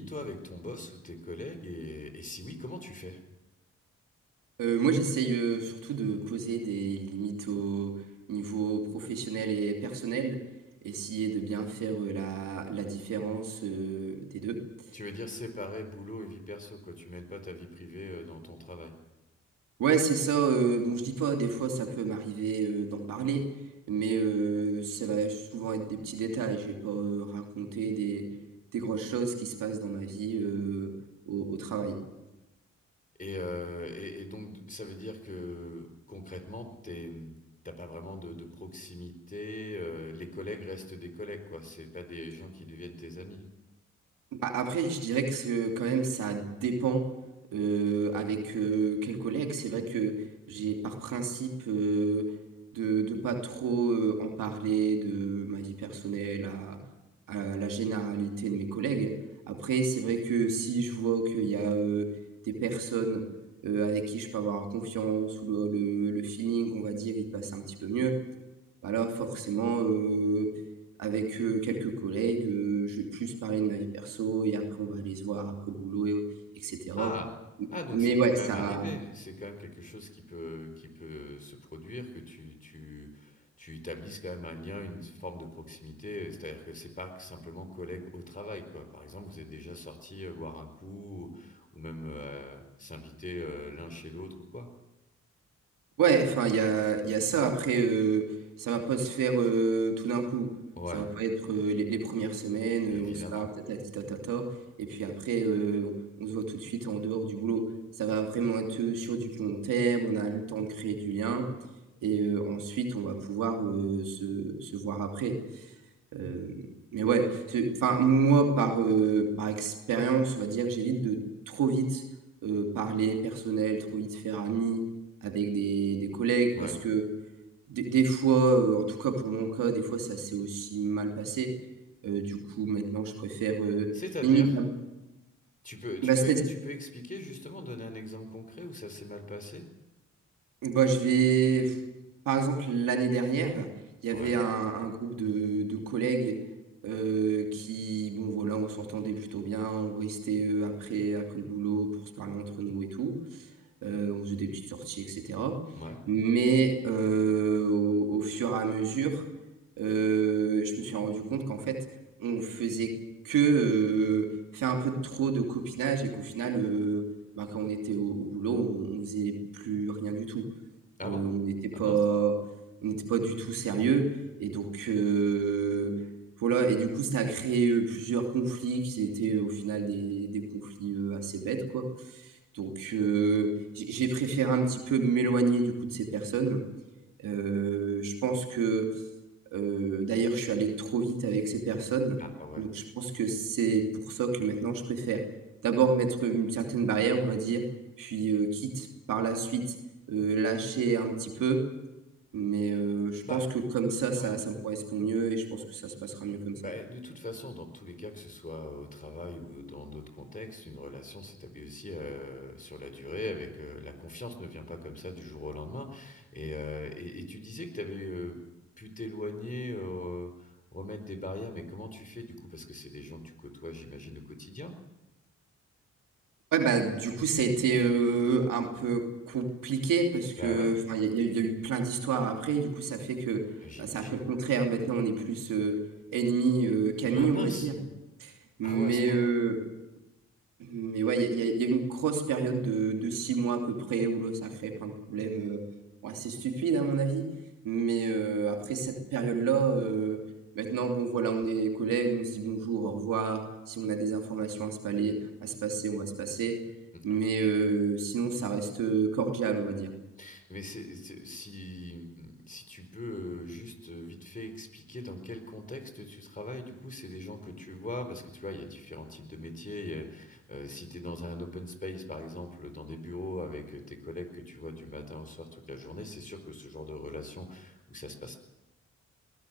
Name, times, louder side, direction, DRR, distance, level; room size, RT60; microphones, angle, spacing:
voice 1, 0.0-3.2 14.9-18.9 33.2-37.3 37.6-43.4 77.0-77.3 77.7-94.7 100.8-101.1 102.9-103.5 126.6-126.7 133.9-134.5 135.6-139.7 144.1-144.4 155.7-156.0 171.0-171.3 171.7-172.0 192.2-192.7 203.2-203.5 204.2-204.4 206.6-218.4 218.8-224.7 230.4-230.8 233.6-234.2 237.2-237.7 238.6-239.3 260.2-278.4, left 1 dB, 25° left, 8 dB, 4.8 m, -41 dB
voice 2, 4.6-7.9 8.3-10.4 10.8-14.6 19.8-23.5 23.9-28.3 28.7-30.9 31.3-32.0 44.4-47.0 47.5-52.3 52.7-56.8 57.3-59.1 59.5-62.1 62.5-63.2 63.6-68.2 68.8-70.5 71.0-76.2 76.6-77.1 77.9-78.9 96.0-100.5 100.9-107.7 108.0-111.5 112.0-115.6 116.1-116.7 116.9-121.2 121.5-122.0 122.4-124.8 125.2-127.0 127.7-131.5 132.0-133.9 134.2-134.7 136.0-136.4 140.6-141.8 142.2-143.7 144.0-146.4 146.8-153.2 153.8-155.6 156.1-159.2 159.8-161.8 162.2-162.9 163.2-167.0 167.4-170.5 171.0-172.3 172.8-174.1 174.4-175.9 176.4-181.9 182.1-186.6 187.2-188.9 189.5-192.2 192.6-195.2 195.6-197.7 198.0-199.7 200.1-201.6 202.3-203.4 203.7-206.6 226.5-233.5 233.8-235.8 236.1-237.7 238.2-238.3 238.6-239.6 240.6-245.6 246.0-247.3 247.6-250.2 250.5-256.6 257.0-259.9, right 5 dB, 80° right, 3 dB, 3.0 m, -29 dB
21.0 x 17.5 x 7.8 m, 0.99 s
supercardioid pair, 45°, 32 cm